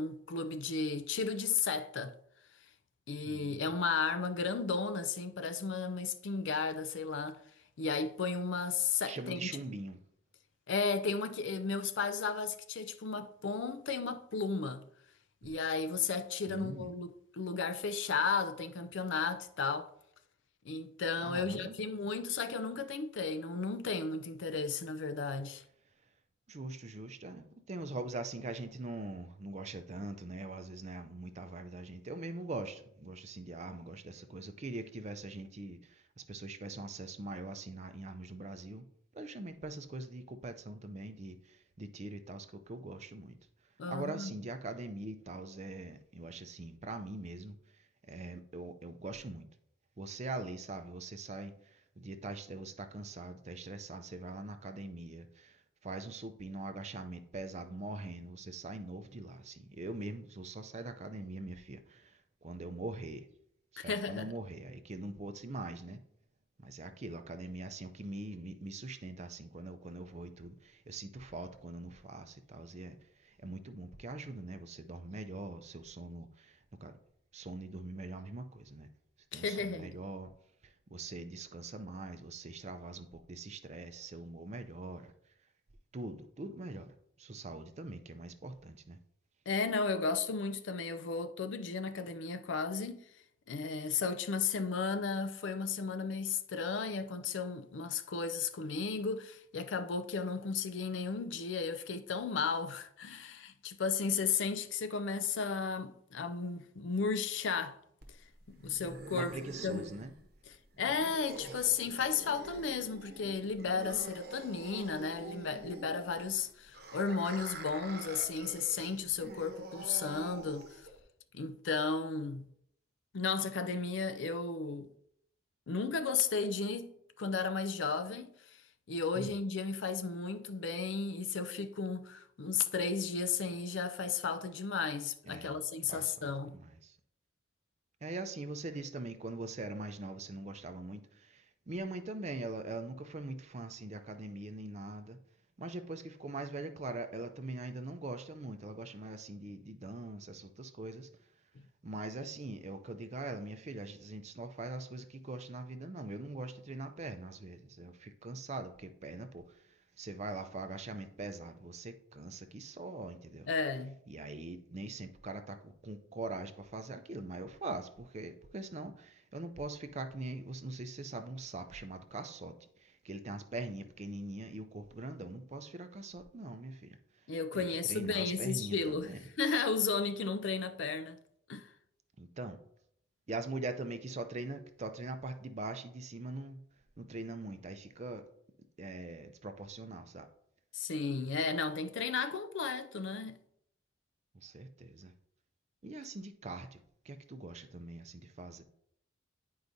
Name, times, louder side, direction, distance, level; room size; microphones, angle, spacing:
voice 1, 0.0-2.1 3.1-7.4 7.8-9.5 10.7-14.8 15.4-19.9 20.6-25.6 43.8-44.3 63.8-64.3 79.3-80.0 89.5-93.1 93.5-107.8 108.5-109.3 109.6-109.8 110.8-120.8 121.3-122.5 123.1-124.9 125.7-128.3 128.9-136.6 151.6-151.7 163.5-164.0 177.3-179.1 179.4-181.2 181.5-181.7 190.7-193.3, left 5 dB, 75° left, 0.5 m, -34 dB
voice 2, 3.2-3.7 9.1-10.0 16.5-16.9 21.2-21.8 26.5-38.9 39.1-43.4 43.9-49.5 50.0-63.3 63.7-66.0 66.6-77.0 77.3-78.9 79.3-80.3 80.6-85.1 85.9-89.0 109.1-110.2 129.1-129.3 135.3-135.6 135.9-137.0 138.0-145.2 145.6-151.1 151.8-163.5 164.1-179.2 182.2-182.6 183.3-186.6 187.0-188.3 188.8-190.3 194.3-195.1 195.8-198.6, right 2 dB, 35° right, 0.5 m, -43 dB
sound 1, 108.0-121.0, right 2 dB, 55° right, 0.9 m, -47 dB
9.6 x 4.7 x 2.6 m
head